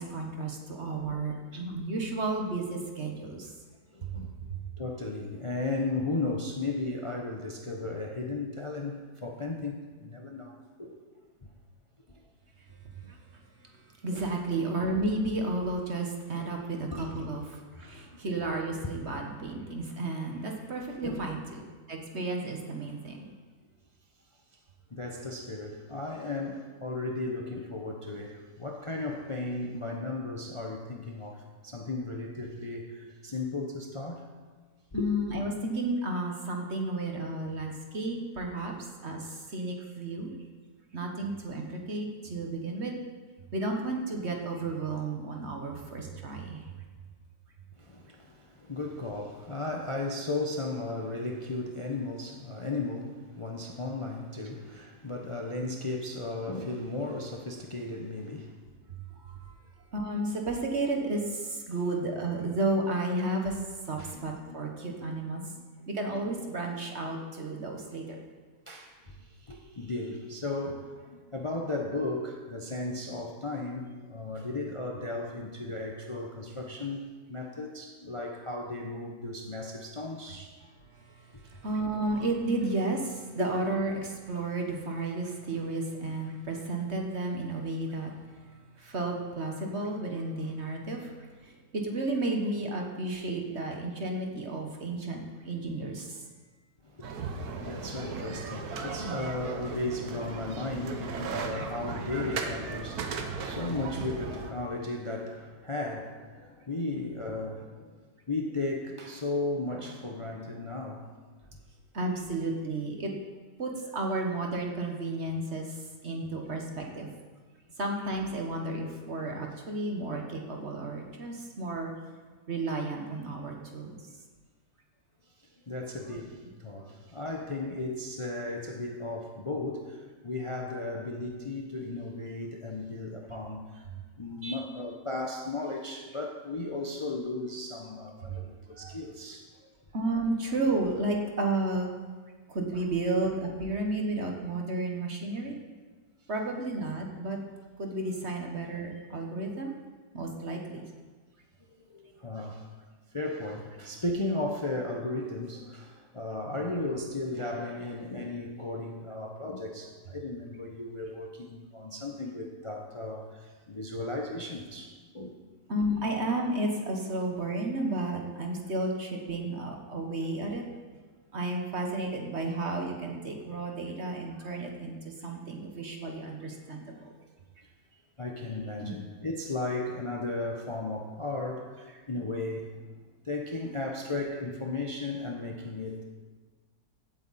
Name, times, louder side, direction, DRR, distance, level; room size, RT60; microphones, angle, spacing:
voice 1, 0.0-3.5 4.0-4.1 4.5-4.6 13.1-13.2 14.0-21.6 21.9-23.2 34.9-38.7 39.0-40.3 40.9-43.0 43.5-46.7 59.2-59.5 59.9-65.4 65.9-68.2 80.8-96.3 99.0-99.3 111.9-113.1 113.6-117.1 117.8-121.9 122.5-123.9 134.4-134.6 138.2-138.4 138.7-138.9 139.6-139.7 139.9-141.9 142.5-145.6 146.3-147.4 147.8-149.8 150.1-150.8 165.7-170.6 170.9-171.0 171.3-176.9 178.8-179.0, right 2 dB, 45° right, 2 dB, 1.5 m, -32 dB
voice 2, 0.9-1.2 3.0-3.1 3.9-4.3 4.8-11.0 11.4-11.5 12.1-12.2 13.0-13.1 14.1-14.3 16.3-17.1 17.7-18.2 21.0-21.3 24.9-34.3 34.9-35.1 47.8-58.6 64.0-64.6 64.8-64.9 68.7-80.5 83.4-83.5 96.8-108.0 108.3-111.1 125.7-133.9 134.2-139.5 151.9-152.7 153.1-165.4 176.9-177.0 178.2-182.8 183.2-186.0, left 2 dB, 25° left, 1 dB, 0.7 m, -35 dB
sound 1, 97.0-104.5, right 5 dB, 70° right, 1.5 m, -36 dB
16.0 x 8.5 x 4.2 m, 1.4 s
omnidirectional pair, 1.7 m